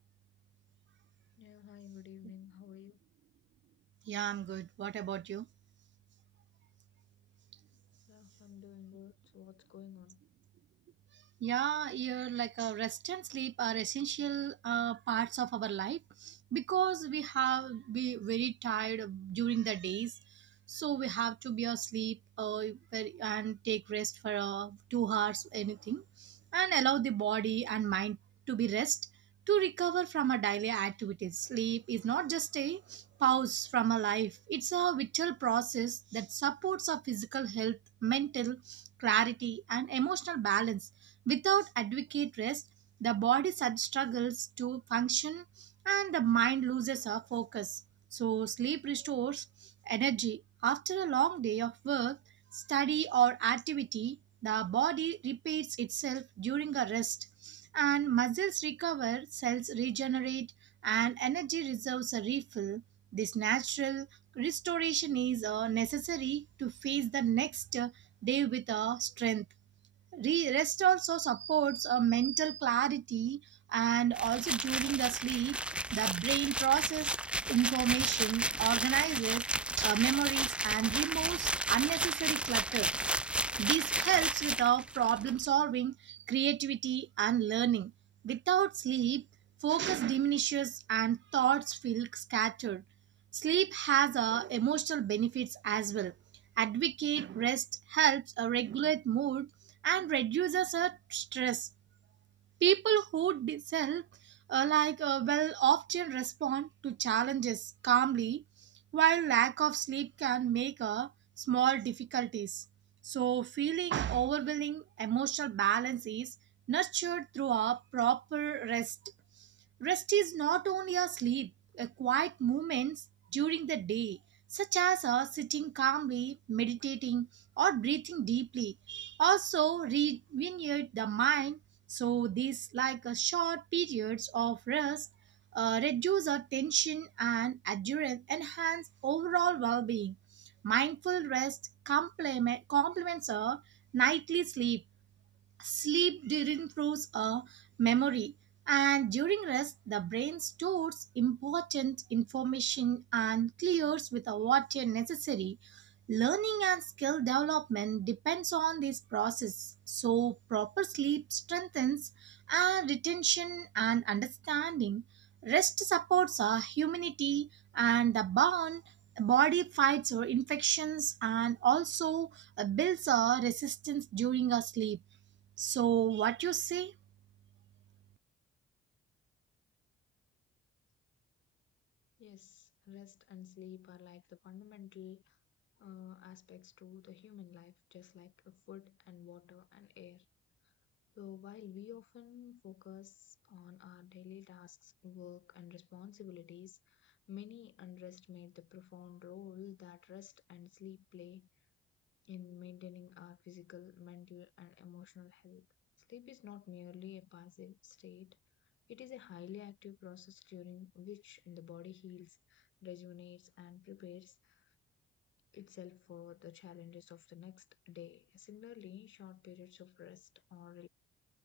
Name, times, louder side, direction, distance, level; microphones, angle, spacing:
voice 1, 1.4-3.0 8.1-10.2 182.2-185.4 185.8-190.2 191.1-201.5 202.3-205.7 206.1-208.4 208.9-214.6 215.5-220.9, left 11 dB, 70° left, 6.5 m, -52 dB
voice 2, 4.1-5.4 11.4-20.1 20.7-28.2 28.5-29.0 29.5-40.9 41.3-42.6 43.0-45.4 45.9-47.8 48.1-52.2 52.5-54.2 54.4-57.2 57.4-60.5 60.8-62.8 63.1-64.1 64.4-67.9 68.2-69.4 70.1-73.4 73.7-75.6 75.9-77.1 77.5-79.4 79.8-82.9 83.6-87.9 88.2-89.2 89.6-92.8 93.3-96.1 96.6-99.5 99.8-101.7 102.6-104.0 104.5-108.4 108.9-111.1 111.4-112.6 113.0-116.3 116.7-119.0 119.8-123.0 123.3-124.2 124.5-127.3 127.6-131.6 131.9-135.1 135.5-140.2 140.6-141.6 141.9-143.6 143.9-144.8 145.6-148.3 148.7-155.8 156.1-165.0 165.4-167.5 167.7-168.8 169.2-175.0 175.6-176.9, right 11 dB, 65° right, 2.6 m, -31 dB
sound 1, 74.1-85.3, right 1 dB, 5° right, 0.9 m, -34 dB
cardioid pair, 90°, 20 cm